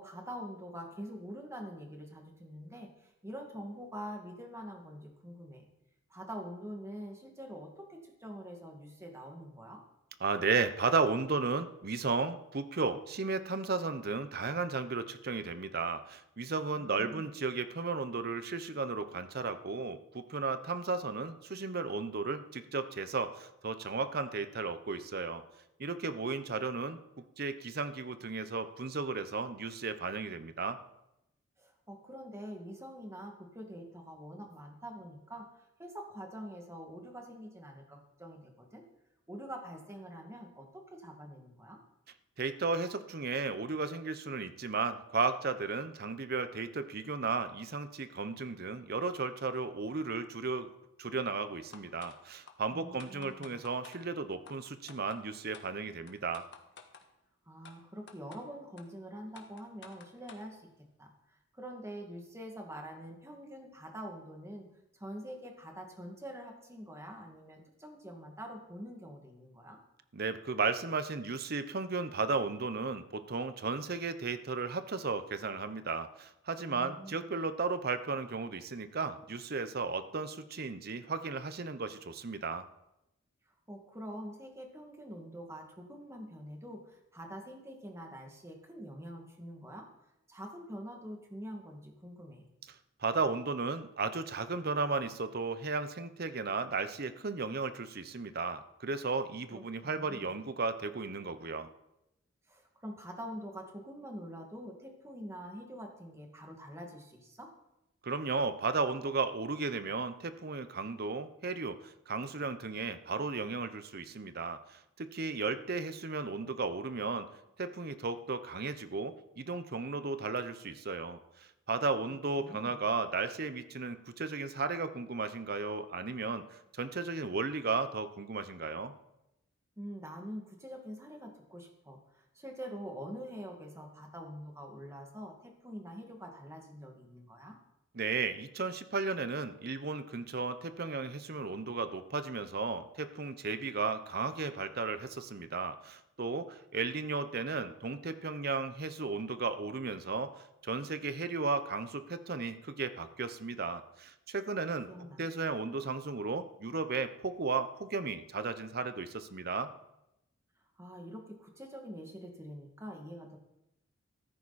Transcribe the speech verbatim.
바다 온도가 계속 오른다는 얘기를 자주 듣는데 이런 정보가 믿을 만한 건지 궁금해. 바다 온도는 실제로 어떻게 측정을 해서 뉴스에 나오는 거야? 아, 네. 바다 온도는 위성, 부표, 심해 탐사선 등 다양한 장비로 측정이 됩니다. 위성은 넓은 음, 지역의 표면 온도를 실시간으로 관찰하고, 부표나 탐사선은 수신별 온도를 직접 재서 더 정확한 데이터를 얻고 있어요. 이렇게 모인 자료는 국제 기상기구 등에서 분석을 해서 뉴스에 반영이 됩니다. 어, 그런데 위성이나 부표 데이터가 워낙 많다 보니까 해석 과정에서 오류가 생기진 않을까 걱정이 되거든? 오류가 발생을 하면 어떻게 잡아내는 거야? 데이터 해석 중에 오류가 생길 수는 있지만, 과학자들은 장비별 데이터 비교나 이상치 검증 등 여러 절차로 오류를 줄여, 줄여나가고 있습니다. 반복 검증을 어. 통해서 신뢰도 높은 수치만 뉴스에 반영이 됩니다. 아, 그렇게 여러 번 검증을 한다고 하면 신뢰를 할 수 있겠다. 그런데 뉴스에서 말하는 평균 바다 온도는 전 세계 바다 전체를 합친 거야? 아니면 특정 지역만 따로 보는 경우도 있는 거야? 네, 그 말씀하신 뉴스의 평균 바다 온도는 보통 전 세계 데이터를 합쳐서 계산을 합니다. 하지만 음, 지역별로 따로 발표하는 경우도 있으니까, 뉴스에서 어떤 수치인지 확인을 하시는 것이 좋습니다. 어, 그럼 세계 평균 온도가 조금만 변해도 바다 생태계나 날씨에 큰 영향을 주는 거야? 작은 변화도 중요한 건지 궁금해. 바다 온도는 아주 작은 변화만 있어도 해양 생태계나 날씨에 큰 영향을 줄 수 있습니다. 그래서 이 부분이 활발히 그렇구나. 연구가 되고 있는 거고요. 그럼 바다 온도가 조금만 올라도 태풍이나 해류 같은 게 바로 달라질 수 있어? 그럼요, 바다 온도가 오르게 되면 태풍의 강도, 해류, 강수량 등에 바로 영향을 줄 수 있습니다. 특히 열대 해수면 온도가 오르면 태풍이 더욱더 강해지고 이동 경로도 달라질 수 있어요. 바다 온도 어. 변화가 날씨에 미치는 구체적인 사례가 궁금하신가요? 아니면 전체적인 원리가 더 궁금하신가요? 음, 나는 구체적인 사례가 듣고 싶어. 실제로 어느 해역에서 바다 온도가 올라서 태풍이나 해류가 달라진 적이 있는 거야? 네, 이천십팔 년에는 일본 근처 태평양 해수면 온도가 높아지면서 태풍 제비가 강하게 발달을 했었습니다. 또 엘니뇨 때는 동태평양 해수 온도가 오르면서 전 세계 해류와 강수 패턴이 크게 바뀌었습니다. 최근에는 기억나. 북대서양 온도 상승으로 유럽의 폭우와 폭염이 잦아진 사례도 있었습니다. 아, 이렇게 구체적인 예시를 들으니까 이해가 더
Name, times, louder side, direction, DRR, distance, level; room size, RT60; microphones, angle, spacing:
voice 1, 0.0-5.7 6.1-9.8 16.8-17.3 31.6-38.8 39.3-41.8 52.7-53.6 57.5-61.1 61.5-64.7 64.9-69.8 76.7-77.3 83.7-89.9 90.3-92.4 99.5-100.4 102.5-107.5 122.1-122.8 129.8-137.6 154.9-155.3 160.8-163.4, equal, 15° right, 2 dB, 2.2 m, -45 dB
voice 2, 10.2-25.4 25.8-27.0 27.4-30.8 42.4-50.7 51.0-56.4 70.1-82.6 93.0-101.7 108.0-117.3 117.6-128.9 137.9-150.3 150.6-154.9 155.2-159.7, right 4 dB, 55° right, 12 dB, 0.9 m, -34 dB
sound 1, 51.7-52.2 52.5-52.6 53.0-54.0 54.5-54.6 54.9-55.2 55.5-55.7 56.1-57.0 57.7-57.8 58.1-58.4 58.8-58.9 59.4-60.5, left 5 dB, 65° left, 1.6 m, -51 dB
15.0 x 13.5 x 4.3 m, 0.87 s
head